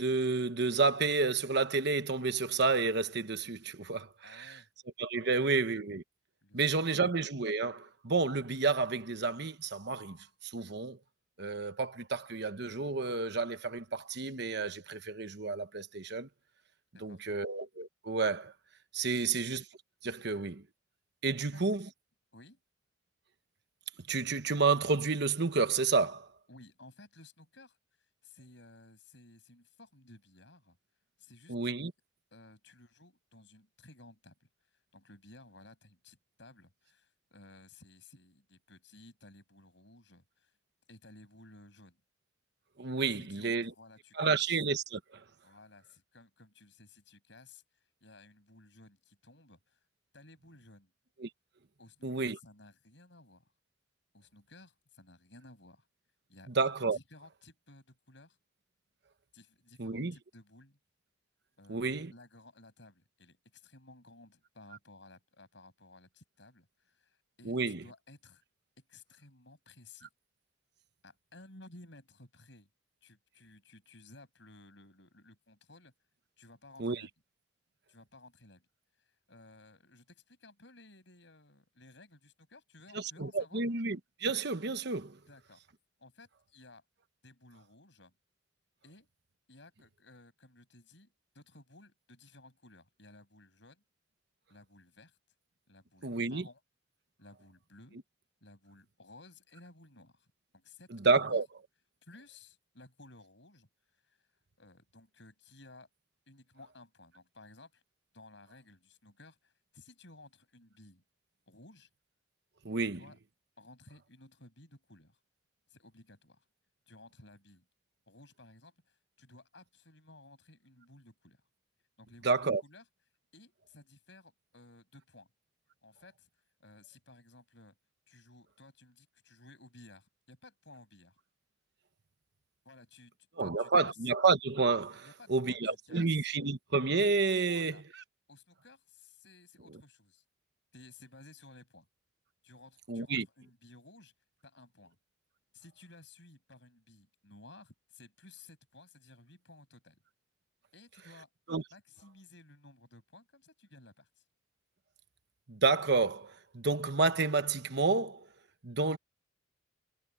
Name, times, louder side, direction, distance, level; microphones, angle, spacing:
voice 1, 0.0-4.6 5.0-6.0 6.5-10.2 10.4-11.0 11.4-16.3 17.0-18.5 18.9-19.6 20.0-20.6 21.2-21.9 24.1-26.3 31.5-31.9 42.8-43.7 44.2-45.2 51.2-51.3 52.0-52.4 56.6-57.0 59.8-60.1 61.7-62.1 67.4-67.8 76.8-77.1 83.2-85.2 96.0-96.5 100.9-101.4 112.6-113.0 122.2-122.6 133.4-137.8 142.9-143.3 151.5-151.6 155.5-158.3 158.6-159.0, right 4 dB, 60° right, 1.1 m, -30 dB
voice 2, 4.2-4.7 5.2-5.5 6.4-7.0 16.9-17.2 19.2-19.4 21.4-21.6 22.3-22.6 26.5-27.8 28.2-30.8 31.2-31.7 32.3-34.5 34.9-40.5 40.9-42.0 43.2-44.5 45.4-47.6 48.0-49.8 50.1-50.9 51.8-53.5 54.1-55.9 56.3-56.5 56.9-58.4 59.3-60.8 61.6-68.4 68.8-70.1 71.0-72.7 73.0-75.9 76.4-77.1 77.9-78.7 79.3-83.6 85.3-85.6 86.0-86.8 87.2-88.1 88.8-89.1 89.5-93.8 94.5-95.2 95.7-96.6 97.2-98.0 98.4-100.3 100.5-101.4 102.0-103.7 104.1-104.2 104.6-105.9 106.3-107.8 108.1-111.0 111.5-111.9 112.8-113.2 113.6-115.2 115.7-116.4 116.9-117.7 118.1-121.4 122.0-122.8 123.3-125.3 125.8-126.3 126.6-127.8 128.1-131.2 132.6-133.1 133.4-133.9 135.0-136.3 137.5-137.8 138.3-140.2 140.7-141.9 142.4-144.1 144.4-145.0 145.5-150.0 150.7-151.3 151.7-154.1, left 2 dB, 65° left, 7.9 m, -56 dB
head